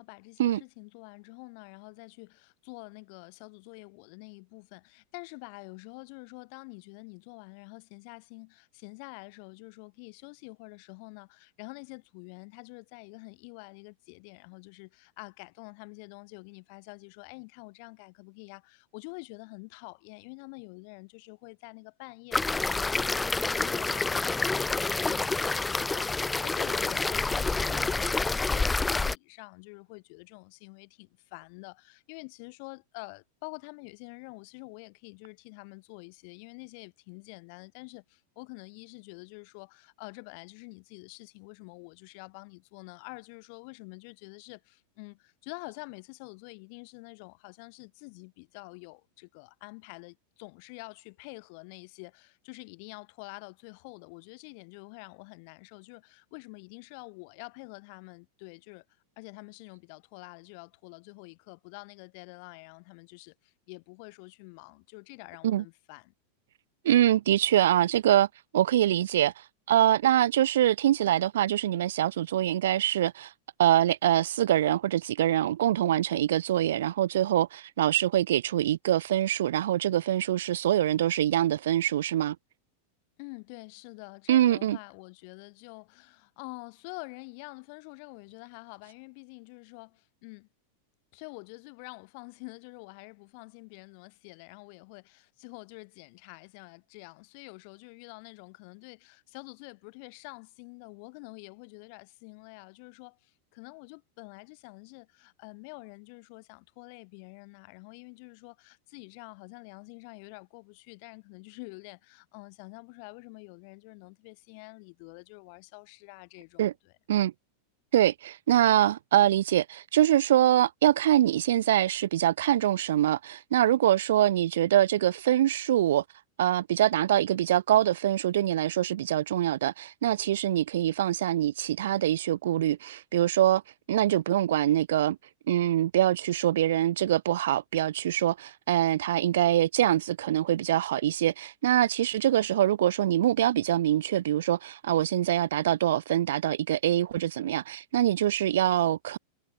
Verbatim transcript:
把这些事嗯。情做完之后呢，然后再去做那个小组作业我的那一部分。但是吧，有时候就是说，当你觉得你做完了，然后闲下心闲下来的时候，就是说可以休息一会儿的时候呢，然后那些组员他就是在一个很意外的一个节点，然后就是啊改动了他们一些东西，我给你发消息说，哎，你看我这样改可不可以呀？我就会觉得很讨厌，因为他们有的人就是会在那个半夜的时候以上，就是会觉得这种行为挺烦的。因为其实说，呃，包括他们有一些人任务，其实我也可以就是替他们做一些，因为那些也挺简单的。但是我可能一是觉得就是说，呃，这本来就是你自己的事情，为什么我就是要帮你做呢？二就是说，为什么就觉得是，嗯，觉得好像每次小组作业一定是那种好像是自己比较有这个安排的，总是要去配合那些，就是一定要拖拉到最后的。我觉得这一点就会让我很难受，就是为什么一定是要我要配合他们？对，就是而且他们是那种比较拖拉的，就要拖到最后一刻，不到那个 deadline，然后他们就是也不会说去忙，就是这点儿让我嗯。很烦。嗯，的确啊，这个我可以理解。呃，那就是听起来的话，就是你们小组作业应该是，呃，两呃四个人或者几个人共同完成一个作业，然后最后老师会给出一个分数，然后这个分数是所有人都是一样的分数，是吗？嗯，对，是的，这样嗯嗯的话，我觉得就，哦，所有人一样的分数，这个我也觉得还好吧，因为毕竟就是说，嗯，所以我觉得最不让我放心的就是我还是不放心别人怎么写的，然后我也会最后就是检查一下这样，所以有时候就是遇到那种可能对小组作业不是特别上心的，我可能也会觉得有点儿心累啊，就是说。可能我就本来就想的是，呃，没有人就是说想拖累别人呐、然后因为就是说自己这样好像良心上也有点儿过不去，但是可能就是有点嗯，想象不出来为什么有的人就是能特别心安理得的，就是玩消失啊这种，是，对。嗯。对，那呃，理解，就是说要看你现在是比较看重什么。那如果说你觉得这个分数，呃，比较达到一个比较高的分数，对你来说是比较重要的，那其实你可以放下你其他的一些顾虑，比如说，那你就不用管那个，嗯，不要去说别人这个不好，不要去说，呃，他应该这样子可能会比较好一些。那其实这个时候，如果说你目标比较明确，比如说啊，我现在要达到多少分，达到一个 A 或者怎么样。那你就是要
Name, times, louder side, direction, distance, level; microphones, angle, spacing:
voice 1, 0.0-58.8 59.2-66.1 83.2-90.5 91.1-116.9, left 33 dB, 45° left, 5.2 m, -47 dB
sound 1, 22.3-29.2, left 3 dB, 10° left, 1.2 m, -28 dB
voice 2, 66.8-68.3 68.5-69.3 69.7-73.3 73.6-82.4 84.3-84.8 116.6-116.7 117.1-117.3 117.9-126.0 126.4-133.6 133.9-135.2 135.5-149.2, right 12 dB, 60° right, 0.5 m, -24 dB
figure-of-eight pair, 90°, 0 cm